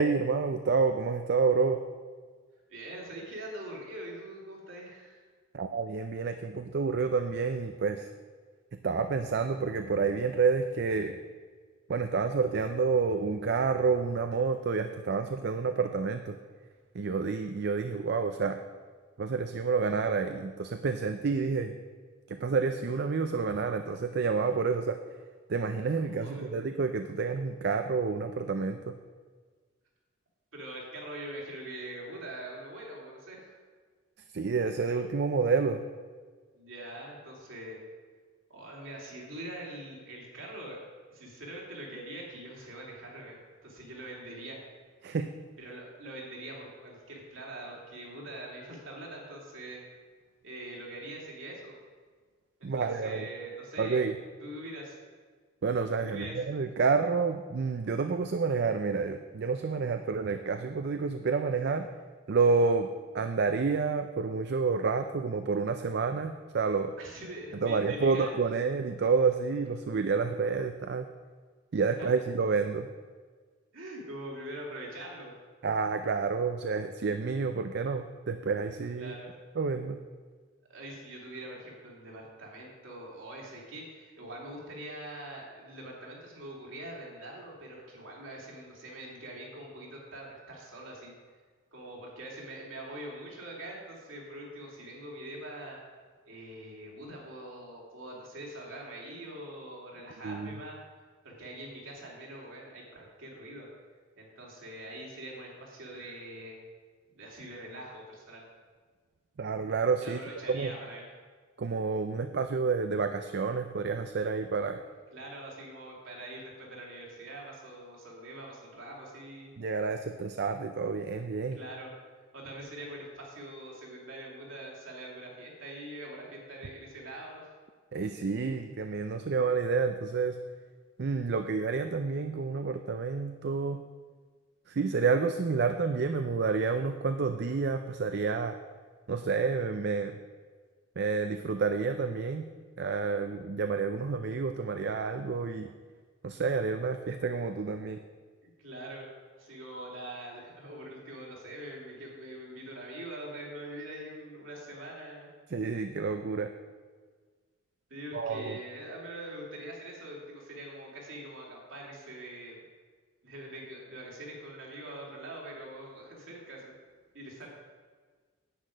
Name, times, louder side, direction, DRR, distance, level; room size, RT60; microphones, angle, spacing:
voice 1, 0.0-1.8 5.5-8.1 8.8-11.2 11.9-16.4 16.9-18.6 19.2-21.7 22.3-25.0 25.5-28.9 34.3-35.9 45.0-45.3 52.6-53.3 53.8-54.1 55.6-61.9 62.3-62.9 63.1-66.9 67.5-71.1 71.7-72.9 75.6-79.1 79.6-80.0 100.2-100.5 109.4-110.2 110.5-110.7 111.6-114.8 119.6-121.6 127.9-130.4 131.0-133.8 134.7-138.6 139.1-140.2 141.0-142.5 142.8-145.7 146.2-148.0 155.5-156.5 158.1-158.6, right 4 dB, 55° right, 8 dB, 0.4 m, -29 dB
voice 2, 2.7-5.2 26.2-26.5 30.5-33.6 36.5-37.8 38.5-40.8 41.1-44.6 45.6-49.8 50.4-51.7 52.6-54.0 54.4-55.0 56.0-56.3 67.0-68.8 72.0-72.1 73.7-75.3 79.0-79.3 80.7-91.1 91.7-95.8 96.2-100.8 101.2-103.7 104.2-106.6 107.1-108.4 110.0-111.1 115.1-119.5 121.5-121.9 122.3-127.5 148.4-149.1 149.3-155.3 157.9-162.6 163.2-166.7 167.1-167.5, right 1 dB, 70° right, -3 dB, 2.9 m, -43 dB
10.0 x 8.6 x 5.0 m, 1.5 s
head